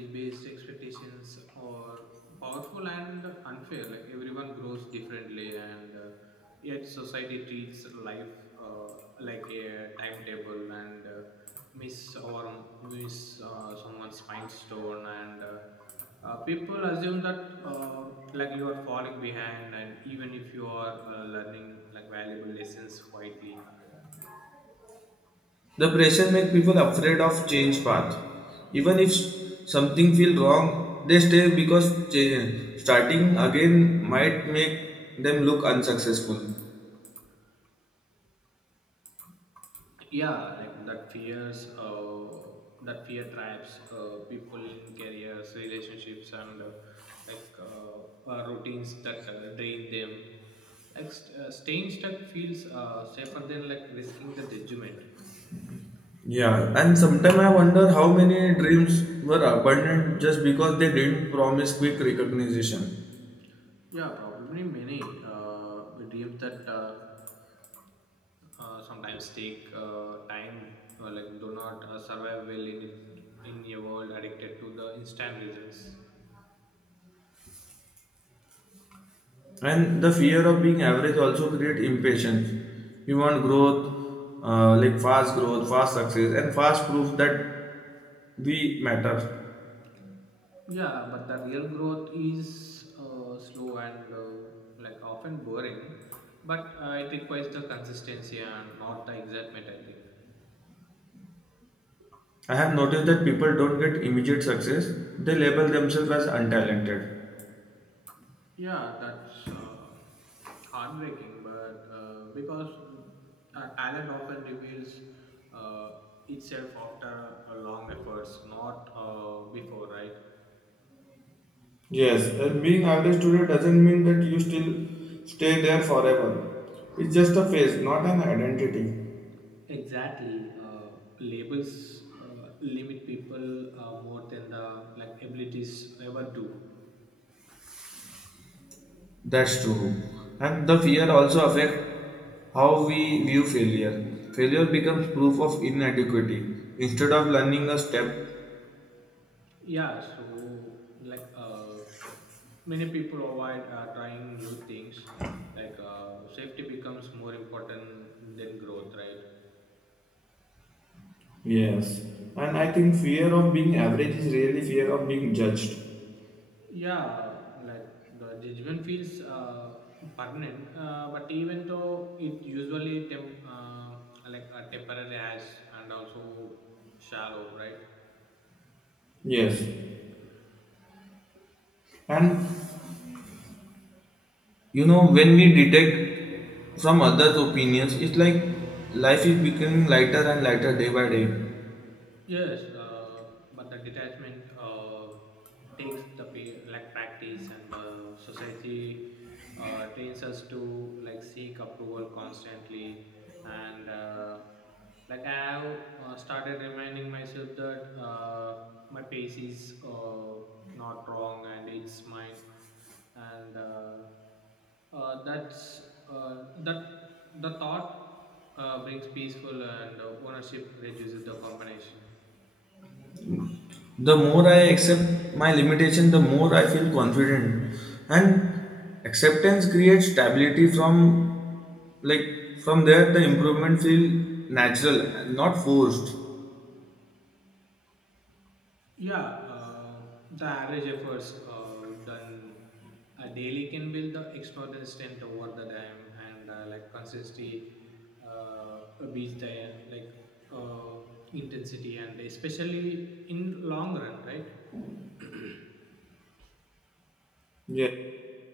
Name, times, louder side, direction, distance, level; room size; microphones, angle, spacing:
voice 1, 0.0-6.1 6.6-8.3 8.6-11.2 11.7-15.6 16.2-23.6 27.2-27.4 28.5-28.6 40.0-50.2 50.9-55.0 63.9-67.0 68.6-70.7 71.0-72.9 73.4-75.9 90.7-94.5 94.8-100.0 108.6-110.0 110.6-113.0 113.5-115.0 115.5-116.0 116.3-120.1 126.8-126.9 129.7-136.6 149.6-151.8 152.7-159.2 166.6-174.0 174.2-176.5 177.0-177.8 180.2-180.3 181.3-181.4 192.3-195.2 195.8-203.0 203.4-204.4 205.1-208.6 208.9-210.4 210.7-212.4 213.1-214.1 214.9-216.8 217.3-217.9 218.5-222.1 224.9-225.3 239.0-242.5 243.2-247.6 248.2-250.0 250.5-251.0 251.3-254.4 255.2-255.7, right 2 dB, 75° right, 1.3 m, -38 dB
voice 2, 25.8-28.2 28.7-29.3 29.7-34.8 35.2-36.6 55.5-55.8 56.2-62.9 79.6-82.7 83.1-84.0 84.4-87.5 88.4-89.3 102.5-107.1 110.4-110.6 121.9-124.9 125.4-126.5 127.0-129.0 137.8-138.0 139.2-140.1 140.4-141.9 142.5-148.2 152.0-152.1 155.2-155.4 161.4-162.0 162.4-165.8 179.2-179.8 182.1-183.4 184.7-186.4 186.8-188.6 188.9-191.5 198.4-198.5 199.6-199.7 203.3-203.6 223.1-223.6 224.0-228.6 229.0-231.4 232.0-232.4 232.6-236.1 254.7-255.0 257.7-257.9, equal, 5° right, 0.5 m, -21 dB
sound 1, 184.7-192.1, right 1 dB, 35° right, 1.0 m, -44 dB
30.0 x 12.0 x 3.3 m
head